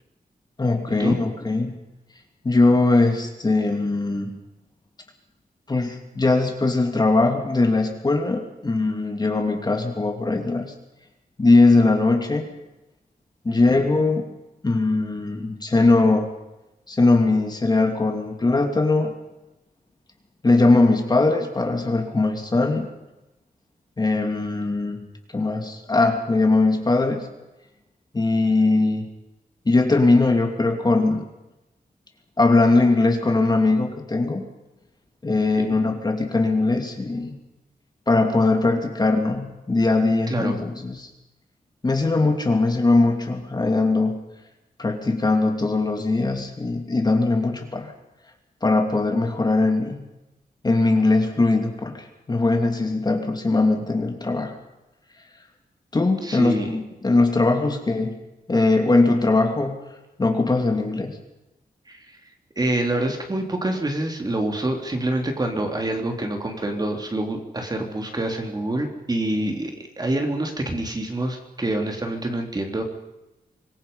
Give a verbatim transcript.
Okey, ¿Tú? okey. Yo, este, mm, pues, ya después del trabajo de la escuela, mm, llego a mi casa como por ahí de las diez de la noche. Llego, mm, ceno ceno mi cereal con plátano, le llamo a mis padres para saber cómo están. Em, ¿qué más? Ah, le llamo a mis padres y y ya termino, yo creo, con hablando inglés con un amigo que tengo, eh, en una plática en inglés y para poder practicar, ¿no? Día a día. Claro. Entonces, me sirve mucho, me sirve mucho. Ahí ando practicando todos los días y, y dándole mucho para, para poder mejorar en mi, en mi inglés fluido, porque lo voy a necesitar próximamente en el trabajo. ¿Tú, en los, Sí. en los trabajos que, eh, o en tu trabajo, no ocupas el inglés? Eh, la verdad es que muy pocas veces lo uso, simplemente cuando hay algo que no comprendo, suelo bu- hacer búsquedas en Google y hay algunos tecnicismos que honestamente no entiendo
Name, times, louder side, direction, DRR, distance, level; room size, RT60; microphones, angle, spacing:
voice 1, 0.6-1.8 2.4-4.4 5.7-10.7 11.4-12.5 13.4-14.3 14.6-16.3 16.9-19.1 20.4-22.9 24.0-25.0 25.3-27.3 28.1-29.1 29.7-31.2 32.4-34.5 35.2-37.3 38.1-41.1 41.8-44.2 44.8-47.9 48.6-50.0 50.6-54.6 55.9-58.2 58.5-59.8 60.2-61.2, left 3 dB, 25° left, 4 dB, 2.7 m, -20 dB
voice 2, 56.2-56.8 61.9-62.2 62.5-69.7 70.0-72.8, right 1 dB, 25° right, 3 dB, 3.4 m, -26 dB
25.5 x 22.0 x 5.7 m, 0.98 s
wide cardioid pair, 160°, 15 cm